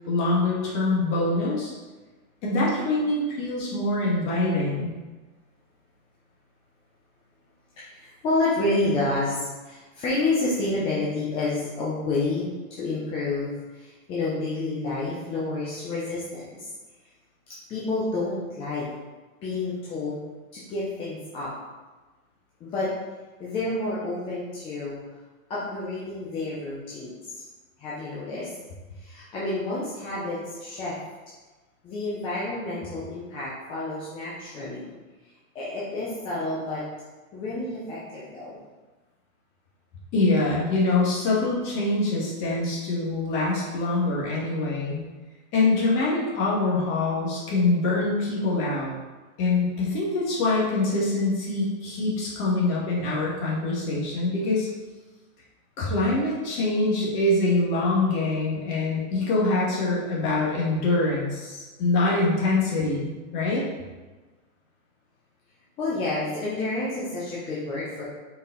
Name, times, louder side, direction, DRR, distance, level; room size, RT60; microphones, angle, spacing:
voice 1, 0.1-1.7 2.4-4.9 40.1-45.0 45.5-48.9 49.4-54.7 55.8-63.6, left 2 dB, 30° left, -5 dB, 1.7 m, -24 dB
voice 2, 7.8-16.7 17.7-18.9 19.4-20.2 20.5-21.5 22.6-22.9 23.4-25.0 25.5-27.4 27.8-28.5 29.0-30.9 31.8-34.9 35.2-36.8 37.3-38.6 65.8-68.0, left 2 dB, 15° left, -8 dB, 0.6 m, -29 dB
5.3 x 4.7 x 3.8 m, 1.2 s
supercardioid pair, 160°, 43 cm